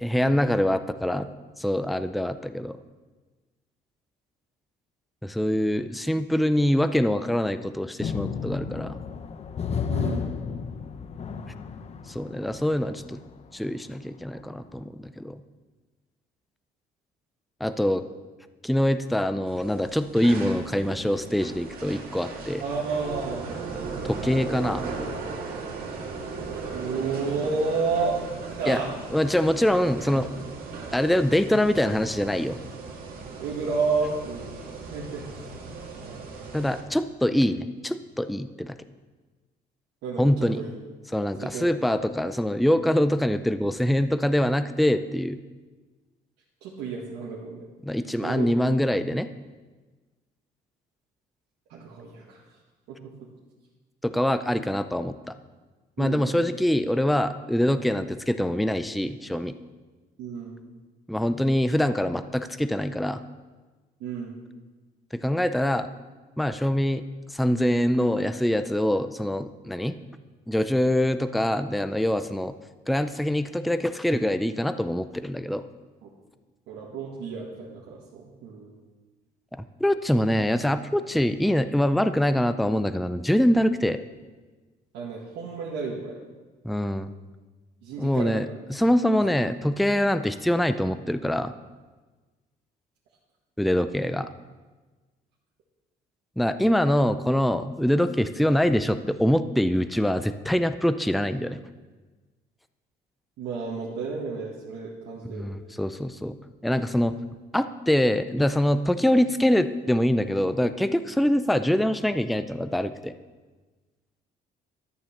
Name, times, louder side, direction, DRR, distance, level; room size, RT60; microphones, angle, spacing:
voice 1, 0.0-1.3 1.6-2.8 5.2-9.0 12.1-13.2 13.5-15.4 17.6-18.0 18.6-22.6 24.0-24.8 28.7-28.8 29.1-30.3 30.9-32.6 36.5-38.8 40.2-40.6 41.1-45.4 47.8-49.3 54.0-55.4 56.0-59.6 61.1-63.2 65.1-65.9 66.4-67.0 67.3-69.9 70.5-72.5 72.9-75.6 79.5-84.0 86.6-87.1 88.0-91.5 93.6-94.3 96.4-101.6 105.3-106.3 106.6-107.1 107.5-113.1, equal, ahead, 11 dB, 0.4 m, -24 dB
sound 1, 8.0-13.4 14.3-14.4 14.8-14.9, left 6 dB, 40° left, 0.7 m, -33 dB
voice 2, 9.9-10.4 22.6-23.5 26.7-28.1 28.6-28.9 33.4-34.5 34.9-35.4 36.0-36.2 40.0-40.7 41.4-41.7 46.6-47.6 48.2-48.5 51.7-52.4 52.9-53.0 56.0-56.5 60.2-60.6 64.0-64.3 76.0-76.1 76.7-78.7 84.9-86.2 87.8-88.5 103.4-105.5, right 4 dB, 85° right, -5 dB, 1.9 m, -31 dB
sound 2, 19.5-36.8, right 4 dB, 60° right, 2.3 m, -37 dB
12.5 x 7.3 x 6.6 m, 1.3 s
cardioid pair, 110°, 17 cm